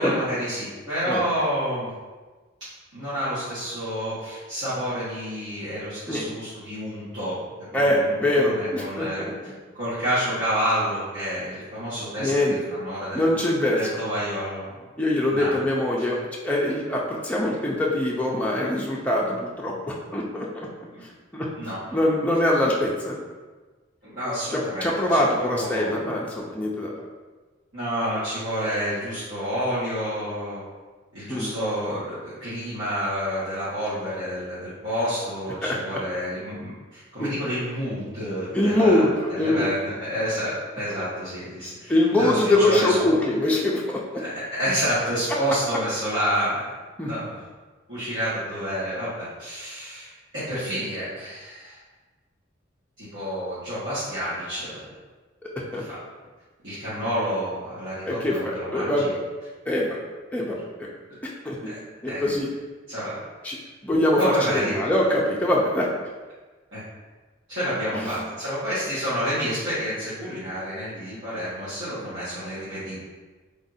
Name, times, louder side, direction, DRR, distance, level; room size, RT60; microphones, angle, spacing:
voice 1, 0.0-1.9 2.9-7.4 7.8-9.2 9.7-13.2 13.7-14.7 15.3-15.6 20.9-21.0 21.6-21.8 24.0-25.9 27.7-30.6 31.1-42.9 44.2-46.7 47.0-47.4 47.9-51.8 53.0-54.8 55.7-55.9 56.6-59.1 61.6-61.8 62.1-62.2 62.9-63.2 64.2-64.7 66.7-66.8 67.5-73.0, equal, 60° right, -14 dB, 1.3 m, -29 dB
voice 2, 7.7-9.3 12.2-12.6 13.1-13.8 15.0-20.7 21.3-21.5 21.9-23.2 24.5-26.9 31.3-31.5 35.6-36.0 37.2-37.3 38.5-39.7 41.9-44.2 47.0-47.1 55.4-55.8 58.1-59.2 59.7-60.0 60.3-60.9 61.4-61.6 62.0-62.5 63.4-63.6 63.8-65.9 67.9-68.2, left 1 dB, 5° left, -4 dB, 0.4 m, -23 dB
3.5 x 2.5 x 4.0 m, 1.3 s
head